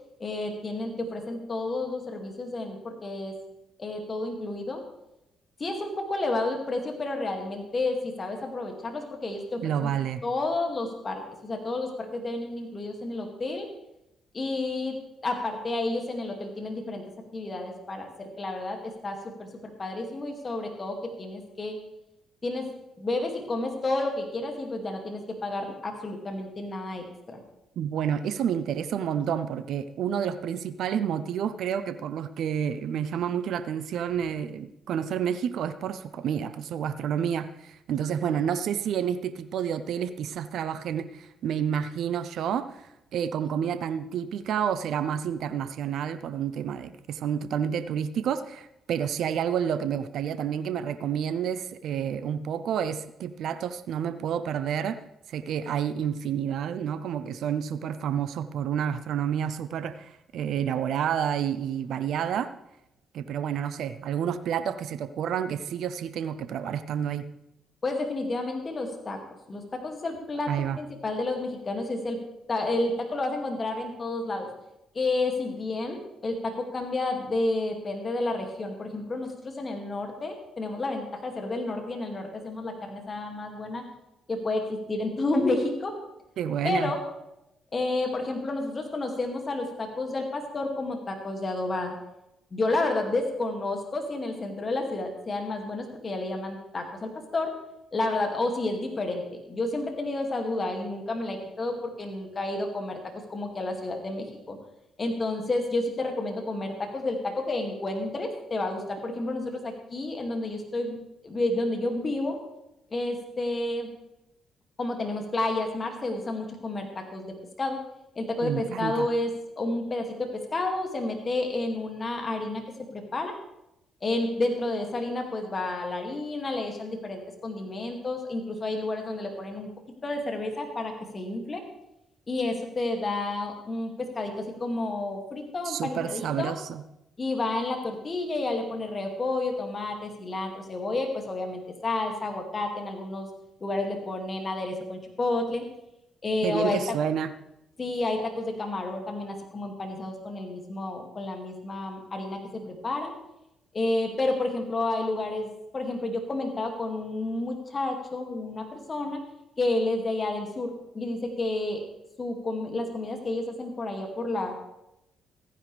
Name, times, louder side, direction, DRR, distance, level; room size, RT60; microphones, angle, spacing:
voice 1, 0.2-3.3 3.8-4.8 5.6-9.9 10.2-13.7 14.3-15.0 15.2-17.0 17.3-21.8 22.4-22.7 23.0-27.4 67.8-69.2 69.5-72.2 72.5-74.5 74.9-83.8 84.3-85.9 86.6-87.0 87.7-91.9 92.5-97.5 97.9-104.6 105.0-111.0 111.2-112.4 112.9-113.9 114.8-117.8 118.2-122.6 122.9-123.3 124.0-129.7 130.0-131.6 132.3-136.5 137.2-143.3 143.6-145.6 146.2-146.8 147.8-153.1 153.7-159.2 159.6-161.8 162.2-164.7, left 2 dB, 40° left, 3 dB, 2.2 m, -30 dB
voice 2, 9.6-10.2 27.8-42.9 43.1-55.0 55.3-62.5 63.1-67.2 70.5-70.8 86.4-86.9 118.4-119.1 135.7-136.8 146.4-147.3, right 8 dB, 65° right, 13 dB, 0.5 m, -29 dB
15.0 x 10.0 x 3.4 m, 0.87 s
hypercardioid pair, 45°, 0 cm